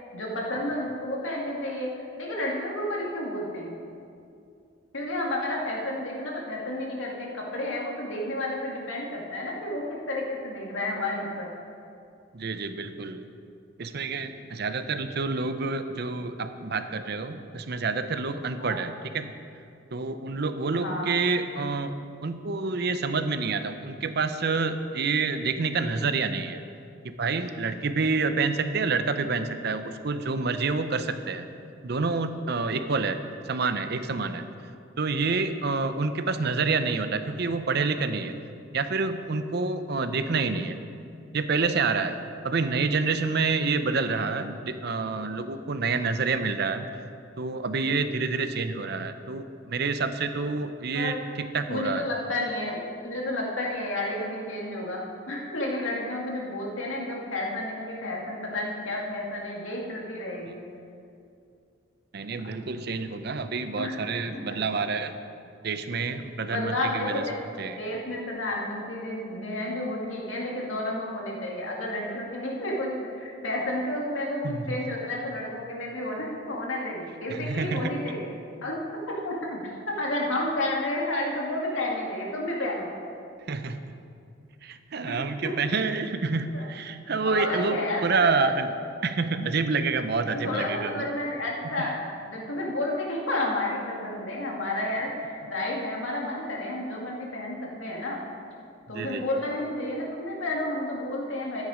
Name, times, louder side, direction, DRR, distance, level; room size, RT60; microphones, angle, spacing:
voice 1, 0.1-1.9 2.2-3.8 4.9-11.5 18.6-18.8 20.7-21.1 50.9-51.1 51.7-55.0 55.3-60.6 63.8-63.9 64.3-64.4 66.4-67.3 67.8-78.3 78.6-78.8 79.2-79.7 80.0-82.9 85.0-85.2 85.6-85.7 86.5-86.7 87.2-88.5 90.3-98.2 98.9-101.6, left 1 dB, 80° left, -2 dB, 2.2 m, -31 dB
voice 2, 12.3-13.2 13.8-19.3 19.9-21.9 22.2-26.6 27.0-31.5 31.8-33.2 33.5-34.5 35.0-38.3 38.7-40.8 41.3-42.2 42.4-46.8 47.4-52.1 62.1-65.1 65.6-67.2 67.6-67.8 74.4-74.8 77.3-77.9 83.5-84.0 84.6-88.7 89.0-91.1 98.9-99.2, right 4 dB, 55° right, 10 dB, 0.6 m, -28 dB
12.5 x 9.1 x 5.1 m, 2.5 s
head